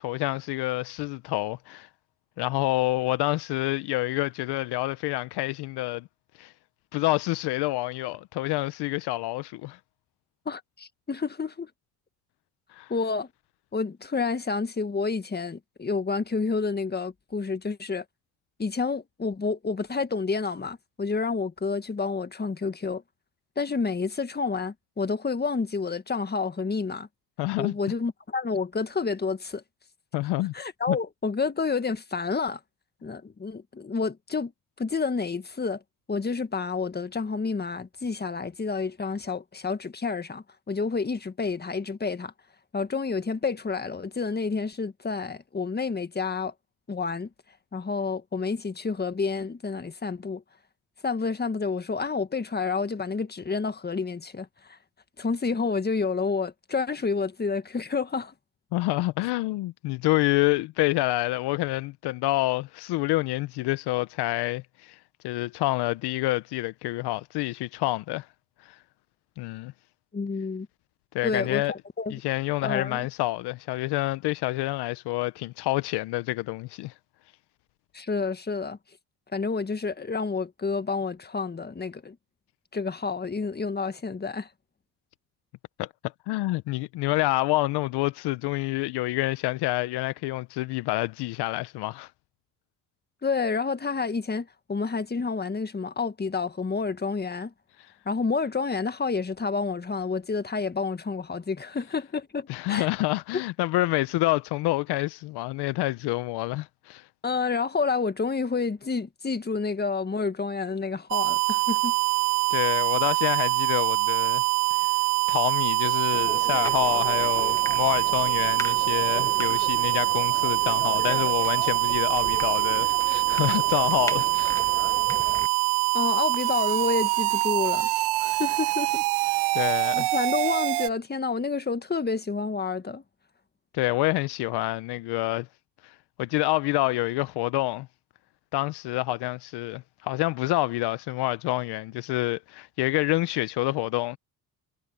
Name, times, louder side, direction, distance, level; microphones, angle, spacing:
voice 1, 0.0-1.9 2.4-6.1 6.4-6.5 6.9-9.8 12.7-12.9 27.4-27.8 30.1-30.5 30.9-31.0 58.7-65.0 65.2-68.3 68.6-68.8 69.4-69.7 71.1-71.7 72.1-76.9 85.8-85.9 86.3-92.1 102.5-107.1 112.5-114.4 114.7-114.9 115.3-124.5 129.5-130.1 133.7-135.5 135.8-137.9 138.5-144.2, left 18 dB, 75° left, 0.8 m, -27 dB
voice 2, 10.4-11.7 12.9-13.3 13.7-18.0 18.6-23.0 23.5-27.1 27.6-29.6 30.5-32.6 33.0-34.5 34.8-35.8 36.1-42.3 42.7-46.5 46.9-47.3 47.7-50.4 51.0-54.8 55.2-58.3 70.1-70.7 71.2-72.2 72.6-73.1 77.9-78.8 79.3-82.1 82.7-84.5 93.2-97.5 98.0-102.9 107.2-111.9 125.9-127.9 128.2-129.0 129.9-133.0, left 4 dB, 25° left, 1.8 m, -29 dB
sound 1, 111.1-130.9, right 24 dB, 80° right, 0.9 m, -24 dB
sound 2, 116.1-125.5, left 2 dB, 10° left, 1.0 m, -38 dB
supercardioid pair, 75°, 41 cm